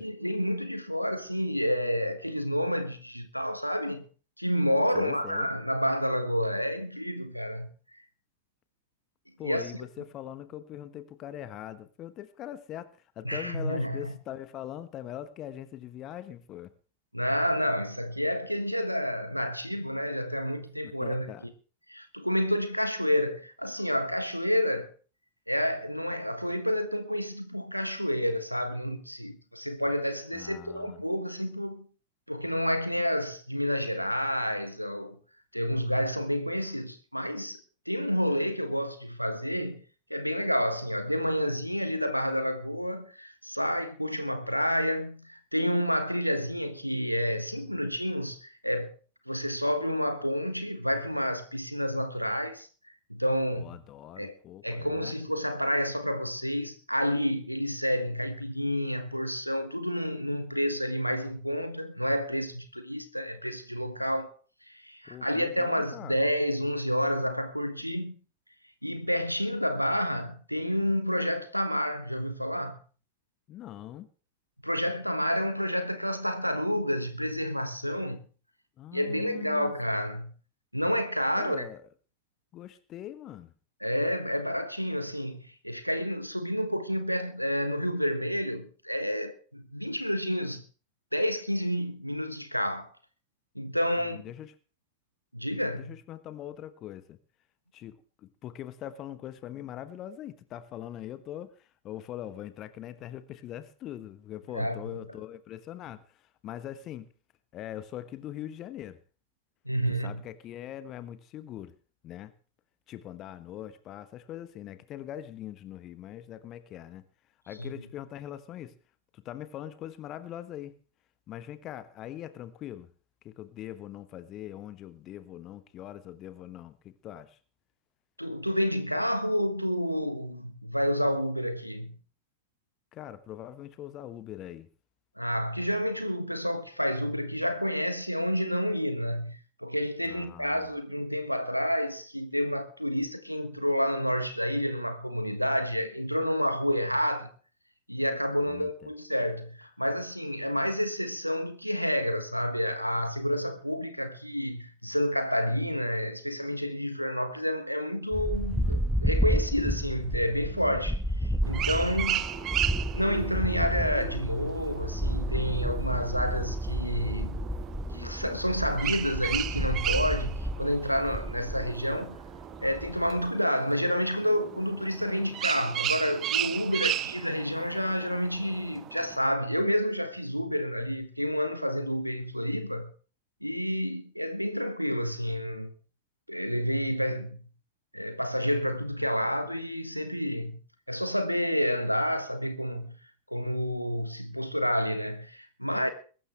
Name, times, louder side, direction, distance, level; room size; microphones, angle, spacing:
voice 1, 0.0-4.0 4.4-7.7 9.4-9.7 13.2-14.1 17.1-21.3 21.9-24.9 25.5-31.9 32.3-35.2 35.5-37.6 37.9-39.8 40.1-48.9 49.3-52.7 53.1-53.7 54.2-54.4 54.6-64.3 64.7-68.1 68.8-72.8 74.6-78.2 78.9-80.3 80.7-81.7 83.8-90.6 91.1-92.9 93.5-94.2 95.3-95.9 104.5-104.8 109.6-110.2 117.6-117.7 128.2-132.0 135.2-147.3 147.9-162.2 162.9-167.4 167.9-172.2 172.6-182.9 183.4-185.7 186.3-187.4 187.9-193.0 193.3-195.9, equal, 90° left, 1.4 m, -29 dB
voice 2, 4.9-5.5 9.4-16.7 20.8-21.5 30.3-31.0 53.5-55.1 65.1-66.2 73.5-74.1 78.8-79.7 81.3-81.9 82.5-83.5 94.0-94.5 95.7-97.2 97.7-107.1 107.5-109.0 109.9-111.7 112.0-112.3 112.9-117.0 117.5-118.7 119.1-120.7 121.3-122.9 123.2-127.4 132.9-134.7 140.0-140.7 148.4-148.9 162.0-162.8, left 12 dB, 35° left, 1.2 m, -42 dB
sound 1, 158.1-173.3, equal, ahead, 1.2 m, -31 dB
sound 2, 161.4-179.2, right 12 dB, 30° right, 0.7 m, -36 dB
21.5 x 12.5 x 3.4 m
figure-of-eight pair, 90°, 0 cm